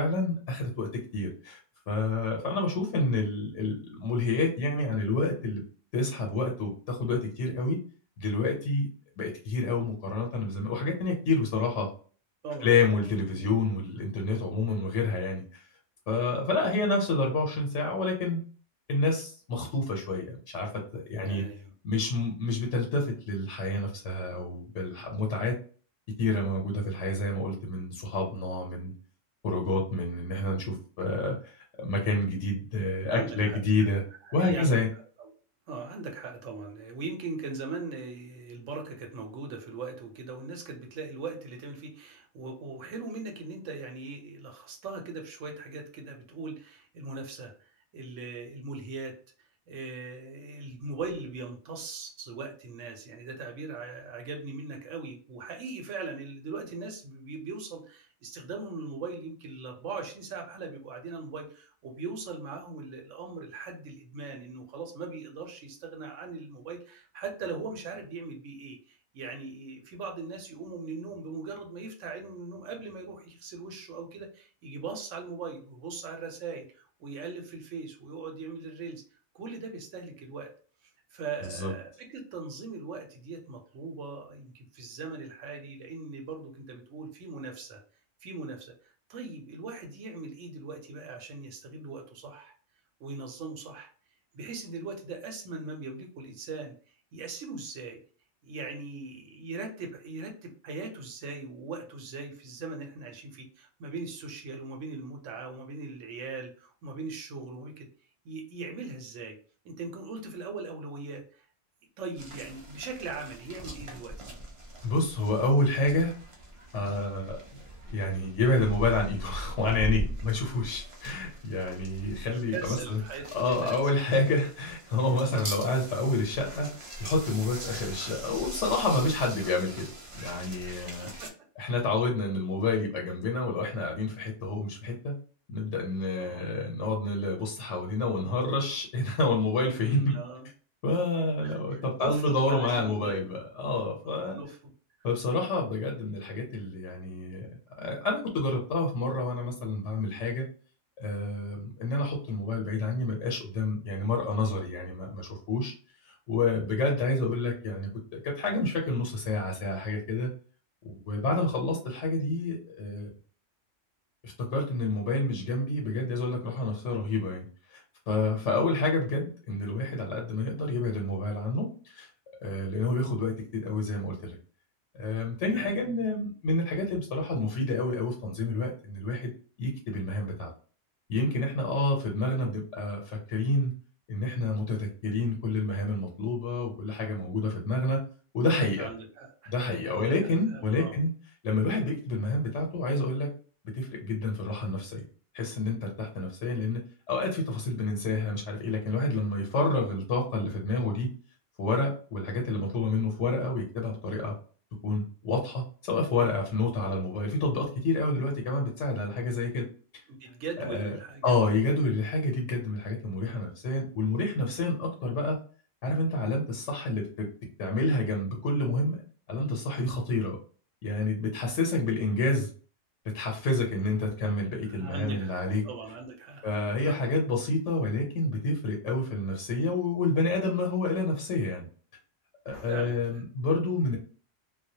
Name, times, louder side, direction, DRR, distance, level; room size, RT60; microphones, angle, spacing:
voice 1, 0.0-1.6 1.9-5.6 5.9-7.8 8.2-8.9 9.2-11.9 12.6-15.4 16.1-18.4 18.9-21.4 21.8-25.5 26.2-28.9 29.4-31.5 31.8-34.0 34.3-34.9 81.4-81.7 114.8-116.1 116.7-117.4 117.9-123.0 123.3-126.7 127.0-129.9 130.1-131.1 131.6-135.2 135.5-140.2 140.8-144.4 145.0-150.5 151.0-155.7 156.1-160.3 160.8-163.1 164.2-167.5 167.7-172.1 172.4-174.4 174.9-179.3 179.6-180.5 181.1-183.7 184.1-188.0 188.3-188.9 189.5-191.1 191.4-193.3 193.7-195.0 195.3-196.8 197.1-201.1 201.6-204.3 204.8-209.7 210.6-210.9 211.2-215.4 215.8-217.3 217.6-219.0 219.3-220.4 220.8-222.5 223.0-225.7 226.4-231.7 232.5-234.0, left 2 dB, 80° left, 1 dB, 1.0 m, -29 dB
voice 2, 12.4-13.6 21.2-21.7 25.0-25.1 33.1-34.8 35.2-35.3 35.7-49.2 49.7-79.0 79.3-80.5 81.1-87.8 88.2-92.5 93.0-93.9 94.3-96.7 97.1-98.0 98.4-107.9 108.2-109.4 109.6-111.5 112.0-114.2 116.8-117.0 122.3-123.8 130.6-130.9 131.2-131.3 136.2-136.5 139.8-140.5 141.4-143.3 144.0-144.7 175.5-175.7 188.8-189.5 189.8-191.0 210.1-211.7 224.6-226.5 226.8-226.9 232.5-233.2, right 4 dB, 90° right, 2 dB, 1.0 m, -40 dB
sound 1, 112.2-131.3, right 1 dB, 45° right, 0.4 m, -41 dB
2.4 x 2.1 x 2.7 m, 0.41 s
omnidirectional pair, 1.2 m